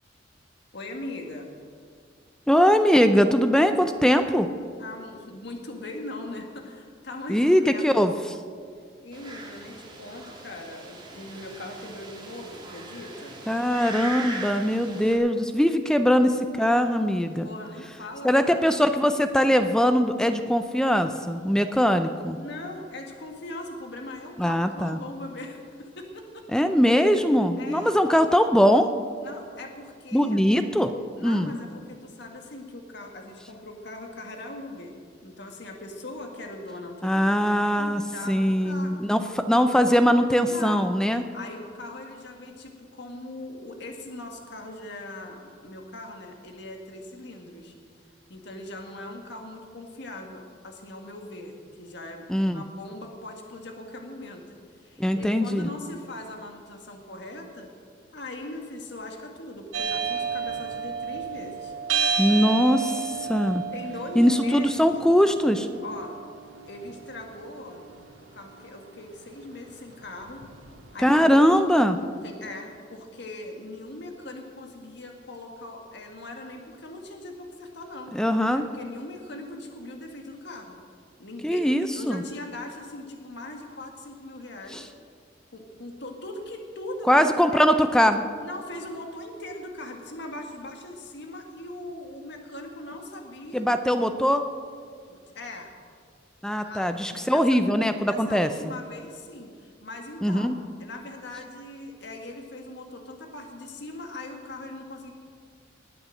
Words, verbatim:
Oi, amiga. Oi, amiga, tudo bem? Quanto tempo? Ah, muito bem não, né? Tá mais ou Ih, o que que menos. houve? Ih, menina, nem te conto, cara. O meu carro quebrou tudo, acredita? Caramba, meu Deus, vive quebrando esse carro, amiga. Porra, nem fala Será que a não. pessoa que você está levando é de confiança? O mecânico? Não, é de confiança. O problema é o carro, Ah, é uma tá. bomba mesmo. É mesmo? Não, mas é um carro tão bom, Não, é porque. bonito. Não, mas é Hum. porque tu sabe assim que o carro, a gente comprou o carro, o carro era Uber. Então, assim, a pessoa que era o dono autorizado, ele Ah, cuidava do sim. carro. Não, fa- não fazer manutenção, Não. né? Aí o carro ele já vem tipo como esse nosso carro já é, meu carro, né? Ele é três cilindros. Então ele já não é um carro muito confiável, assim ao meu ver, que já é uma Hum, bomba que pode explodir a qualquer momento. eu E aí quando não entendi. se faz a manutenção correta, aí meu filho se lasca tudo, porque eu já fiz o cabeçote dele três vezes. Nossa. Tem E dois nisso tudo são meses. custos. Ó, ele estragou o carro, que eu fiquei seis meses sem carro. Aí Caramba! é, porque nenhum mecânico conseguia colocar. É, não era nem porque eu não tinha dinheiro para consertar, não. É porque Aham. nenhum mecânico descobriu o defeito do carro. Que Ninguém. E eu já isso? tinha gasto, assim, tipo, mais de quatro cinco mil reais. Com, com to- tudo que tudo eu Quase comprando outro carro. não fez o motor inteiro do carro, de cima a baixo, de baixo a cima, e o, o mecânico não Que sabia. bateu o motor? É, Ah, tá. Diz que isso é Dessa, horrível, né? Quando dessa acontece. última vez, sim. Mas então, Uhum. na verdade, é, ele fez o motor toda a parte de cima, aí o carro ele não conseguiu.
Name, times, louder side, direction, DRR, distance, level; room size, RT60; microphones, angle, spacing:
voice 1, 0.7-1.5 4.8-8.0 9.0-13.4 15.8-15.9 17.4-18.7 22.4-27.0 27.6-27.9 29.2-30.4 31.2-34.9 35.2-37.3 37.8-39.0 40.5-40.9 41.3-47.7 48.3-54.4 54.8-57.7 58.1-61.7 63.7-64.9 65.8-66.2 66.7-67.8 68.3-70.4 70.9-71.5 72.2-78.2 78.5-80.8 81.2-81.7 82.0-84.9 85.5-87.1 87.5-87.7 88.4-93.7 95.1-95.7 96.6-97.6 98.1-105.1, left 2 dB, 65° left, 3 dB, 1.8 m, -40 dB
voice 2, 2.5-4.5 7.3-8.1 13.5-16.3 16.6-17.5 18.2-22.4 24.4-25.0 26.5-28.9 30.1-30.9 31.2-31.5 37.0-38.0 38.3-41.2 52.3-52.6 55.0-55.7 62.2-63.6 64.2-65.7 71.0-72.0 78.1-78.7 81.4-82.2 84.7-84.8 87.1-88.2 93.5-94.4 96.4-98.5 100.2-100.5, equal, 5° left, 8 dB, 0.5 m, -21 dB
sound 1, 9.1-15.2, right 2 dB, 25° right, 2.4 m, -40 dB
sound 2, 59.7-71.9, right 6 dB, 90° right, 1.9 m, -33 dB
20.0 x 7.9 x 6.4 m, 2.2 s
head